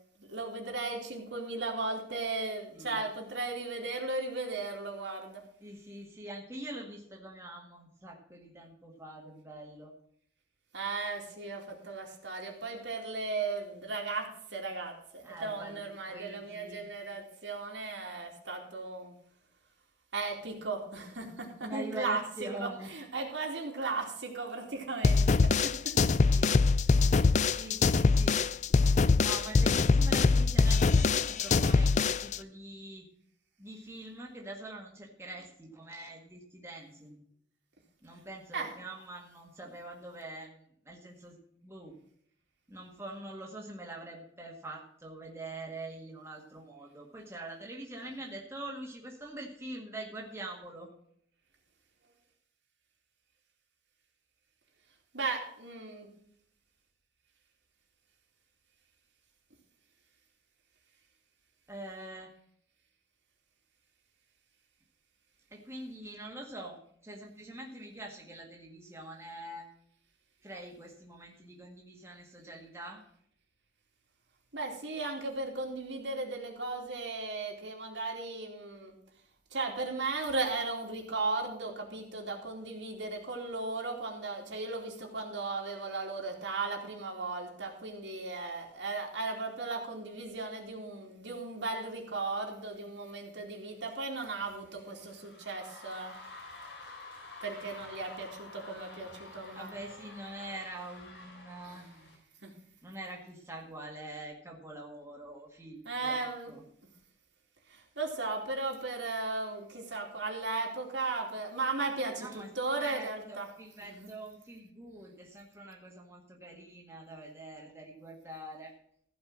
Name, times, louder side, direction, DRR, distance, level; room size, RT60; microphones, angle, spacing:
voice 1, 0.2-5.4 10.7-19.1 20.1-25.9 27.1-27.6 38.5-38.7 55.1-56.1 74.5-79.0 79.5-96.1 97.4-99.7 101.7-102.1 102.4-102.5 105.8-106.5 107.7-113.5 113.8-114.1, right 3 dB, 75° right, 0 dB, 2.9 m, -36 dB
voice 2, 5.6-9.9 15.2-16.9 21.6-22.9 26.3-26.5 27.5-28.4 29.2-33.1 33.6-37.2 38.0-41.4 41.6-41.9 42.7-50.9 61.7-62.3 65.5-66.8 67.0-69.7 70.4-73.0 99.6-101.8 102.8-106.6 112.2-112.5 112.8-118.7, right 1 dB, 15° right, -1 dB, 1.8 m, -44 dB
sound 1, 25.0-32.4, left 4 dB, 40° left, 0.4 m, -24 dB
scool assembly noise, 93.9-102.2, left 2 dB, 70° left, 3.3 m, -50 dB
15.0 x 5.3 x 7.4 m, 0.66 s
head